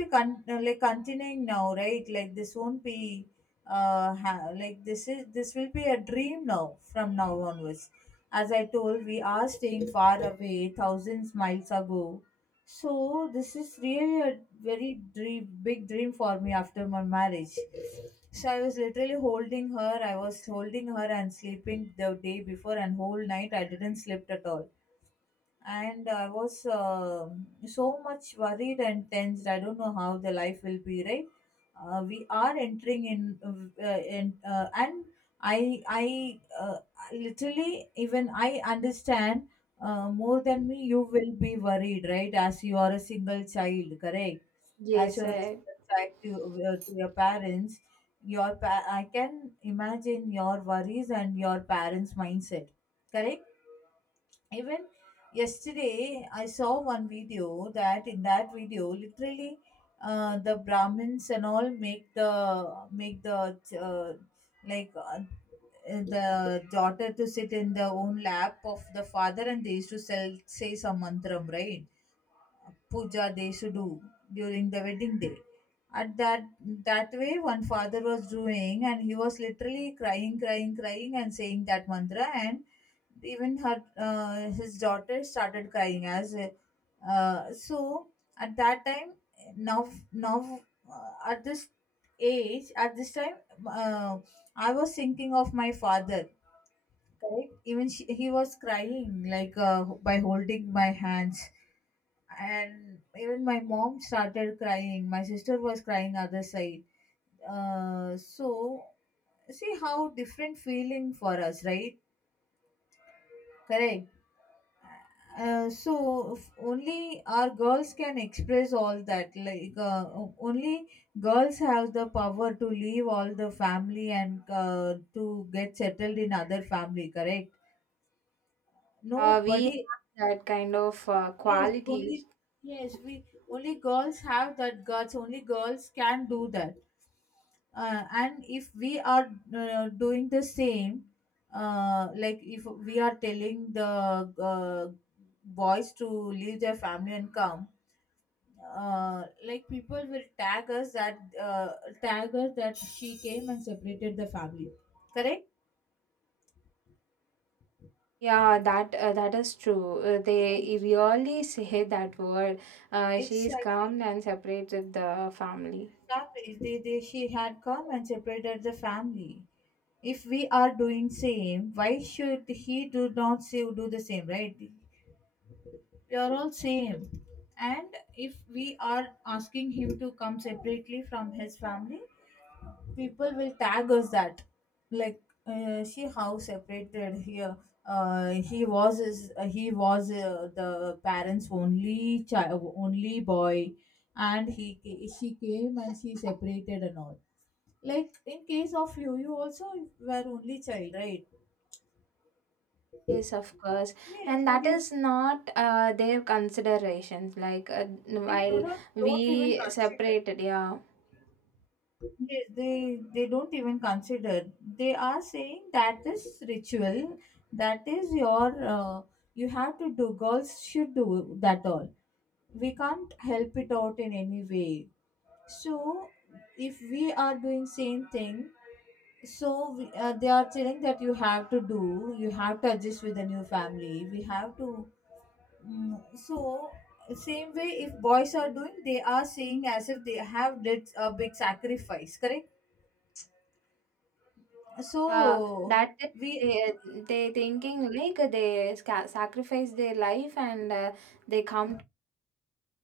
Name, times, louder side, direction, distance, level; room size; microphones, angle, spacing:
voice 1, 0.0-3.3 3.7-7.9 8.3-12.2 12.7-24.7 25.6-31.2 31.8-35.1 35.4-39.4 39.8-44.4 44.9-45.4 45.9-47.8 48.2-52.6 53.1-53.8 54.5-59.5 60.0-64.2 64.6-65.3 65.8-71.8 72.6-74.0 74.3-75.4 75.9-82.6 83.2-86.5 87.0-88.0 88.4-89.1 89.4-90.6 90.9-91.6 92.2-96.3 97.2-101.5 102.3-106.8 107.4-108.9 109.5-111.9 113.0-114.0 114.8-115.0 115.3-127.4 129.0-129.8 131.5-132.2 132.6-133.2 133.5-136.7 137.7-141.0 141.5-145.0 145.4-147.7 148.6-154.7 155.1-155.4 160.5-160.7 163.2-163.9 166.1-169.4 170.0-174.8 176.1-177.1 177.6-182.1 182.3-184.3 184.9-185.2 185.5-193.7 194.2-197.1 197.8-201.2 203.1-203.2 204.1-204.8 208.3-209.7 210.0-210.1 212.3-217.2 217.5-219.0 219.4-221.9 222.5-224.8 225.4-228.8 229.2-234.8 235.1-235.2 235.6-242.4 244.5-245.8 246.2-246.4 251.7-251.8, left 3 dB, 50° left, 0.7 m, -31 dB
voice 2, 44.8-45.6 129.2-129.7 130.2-132.1 158.2-165.9 203.1-210.8 245.1-245.4 245.7-245.9 246.4-251.8, right 8 dB, 85° right, 0.4 m, -28 dB
2.1 x 2.1 x 3.5 m
figure-of-eight pair, 45°, 7 cm